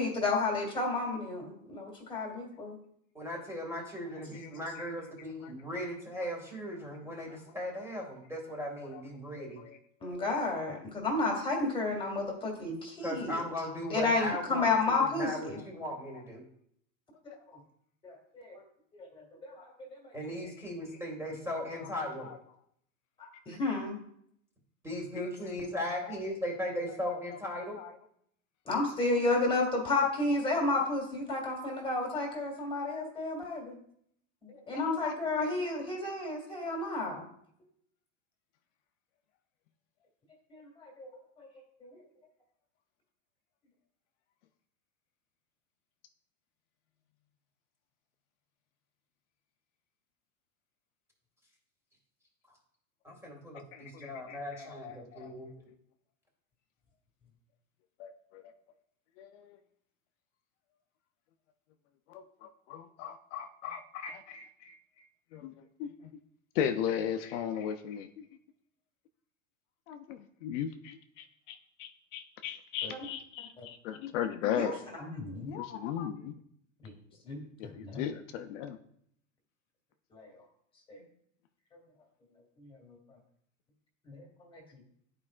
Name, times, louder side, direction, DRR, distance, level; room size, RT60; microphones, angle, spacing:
voice 1, 0.0-2.8 9.4-9.5 10.0-13.4 13.9-15.6 17.5-17.6 18.0-18.2 18.4-18.6 18.9-19.7 20.0-20.1 23.5-24.0 28.7-33.8 34.4-37.2 40.5-41.1 41.4-41.5 41.8-41.9 74.4-74.7 75.0-75.5 76.8-76.9 77.2-77.4 77.8-78.0 80.1-80.3 80.9-81.0 81.7-81.8 84.1-84.2 84.5-84.6, left 2 dB, 15° left, 0 dB, 2.1 m, -32 dB
voice 2, 2.1-2.5 4.3-4.9 5.4-5.5 8.9-9.0 9.6-9.8 10.1-10.8 11.1-12.2 12.7-12.8 13.1-13.3 13.8-15.1 20.4-21.0 21.5-21.9 22.2-22.4 23.6-23.9 25.1-25.3 26.0-26.2 27.3-27.4 27.8-27.9 28.7-30.9 31.3-33.7 34.7-35.5 36.8-37.1 53.5-55.4 58.0-58.5 59.2-59.6 62.1-65.1 65.3-66.1 66.5-68.3 69.9-74.9 75.4-76.4 77.6-78.8, left 9 dB, 65° left, 7 dB, 0.6 m, -37 dB
voice 3, 3.1-9.6 13.0-14.7 15.0-16.4 20.1-22.3 24.8-27.8 53.0-55.5, left 1 dB, 5° right, -1 dB, 1.9 m, -37 dB
11.0 x 4.8 x 2.4 m, 0.69 s
supercardioid pair, 145°, 38 cm